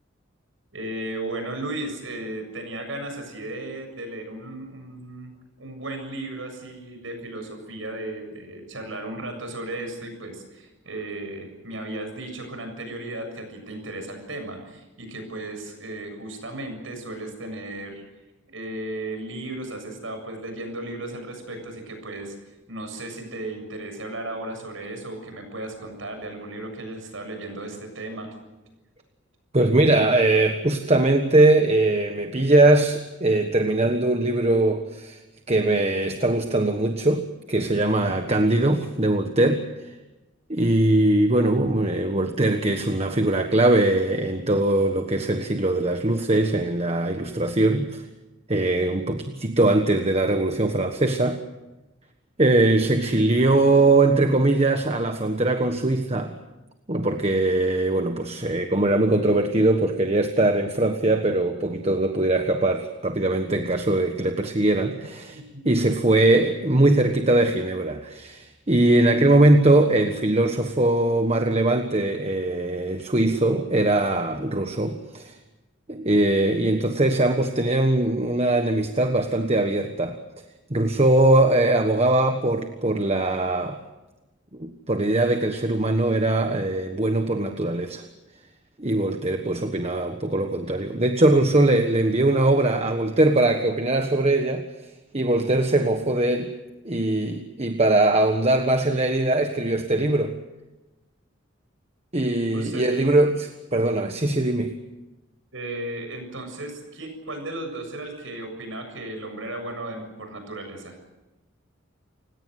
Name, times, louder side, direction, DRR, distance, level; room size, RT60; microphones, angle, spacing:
voice 1, 0.7-5.3 5.6-18.0 18.5-22.4 22.7-28.3 65.3-65.6 102.5-102.9 105.5-111.0, right 1 dB, 75° right, 6 dB, 7.2 m, -35 dB
voice 2, 29.5-35.2 35.5-40.0 40.5-48.0 48.5-51.4 52.4-56.4 56.9-65.4 65.6-75.4 75.9-80.2 80.7-83.8 84.5-88.0 88.8-96.5 96.8-100.3 102.1-104.8, right 2 dB, 30° right, 6 dB, 1.4 m, -21 dB
30.0 x 17.5 x 8.0 m, 1.0 s
head